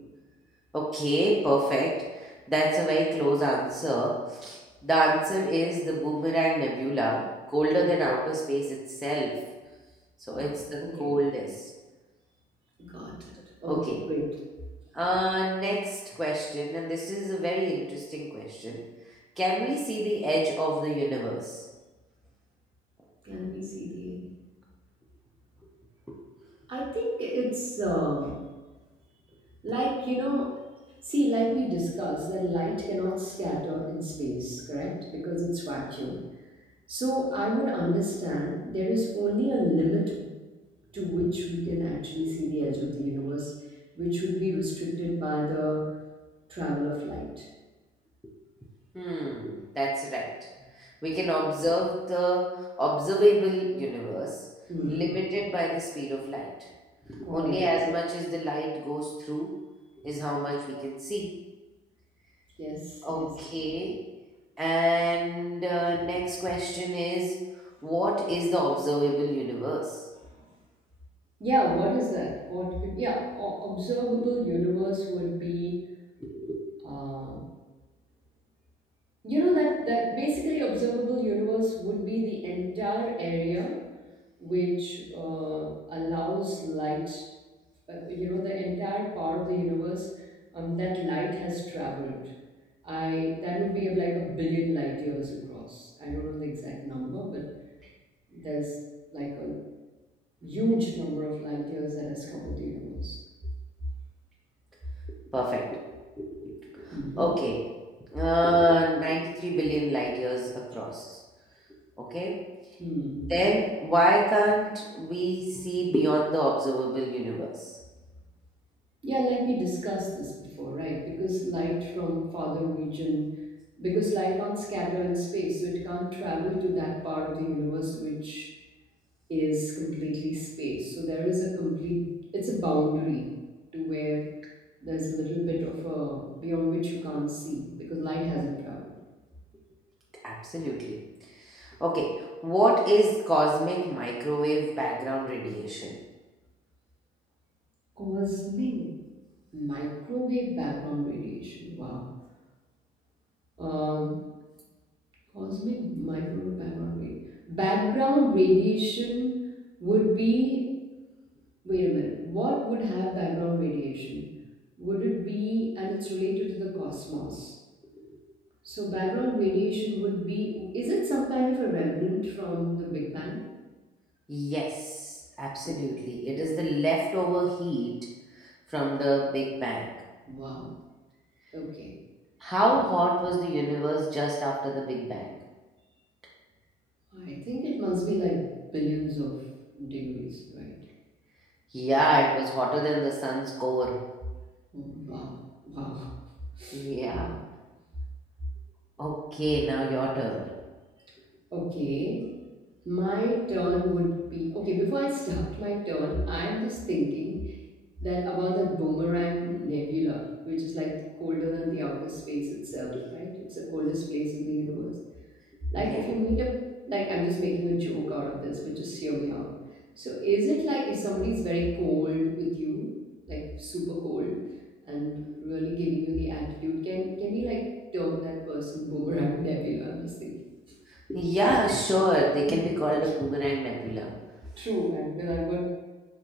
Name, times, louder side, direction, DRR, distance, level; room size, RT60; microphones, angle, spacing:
voice 1, 0.7-9.4 10.3-11.7 13.6-14.0 14.9-18.8 19.4-21.6 41.7-41.8 42.2-42.3 42.6-42.7 43.2-43.3 48.9-50.5 50.7-54.4 54.9-56.7 57.1-59.5 60.0-61.3 63.0-64.0 64.6-67.4 67.8-70.0 76.2-76.6 105.3-105.8 106.2-107.6 108.1-111.2 112.0-112.4 113.2-117.8 140.2-141.0 141.3-146.0 168.0-168.1 174.3-178.0 178.3-179.9 182.4-185.3 191.7-194.0 196.7-197.3 199.0-200.6 212.9-213.0 215.7-216.2 230.9-234.1, right 1 dB, ahead, -5 dB, 0.4 m, -27 dB
voice 2, 12.9-13.3 13.6-14.2 23.2-24.2 26.7-28.3 29.6-30.5 31.0-36.2 36.9-40.3 40.9-43.5 43.9-45.8 46.5-47.5 54.7-55.1 57.2-57.6 62.6-63.3 70.2-70.4 71.4-75.7 76.8-77.5 79.2-83.8 84.4-87.2 87.9-90.1 90.5-92.2 92.8-97.4 98.3-98.7 99.1-99.5 100.4-103.2 106.9-107.3 112.8-113.2 119.0-120.3 120.6-123.2 123.8-128.5 129.3-132.1 132.3-133.3 133.7-134.2 134.8-138.9 148.0-148.9 149.5-152.0 153.6-154.3 155.3-157.1 157.5-159.3 159.8-160.6 161.6-164.2 164.8-167.5 168.6-173.4 175.6-175.8 180.3-180.7 181.5-181.9 187.1-188.5 188.7-189.3 189.8-190.7 194.7-195.3 195.6-196.1 196.6-197.4 201.5-202.2 202.8-207.5 208.0-210.9 211.2-214.9 215.7-216.5 216.9-219.5 220.0-222.9 223.3-224.4 224.8-227.6 227.9-230.3 231.4-231.5 232.5-232.7 234.0-234.1 234.6-235.6, equal, 30° right, -4 dB, 0.9 m, -29 dB
3.0 x 2.5 x 2.2 m, 1.2 s
cardioid pair, 110°, 17 cm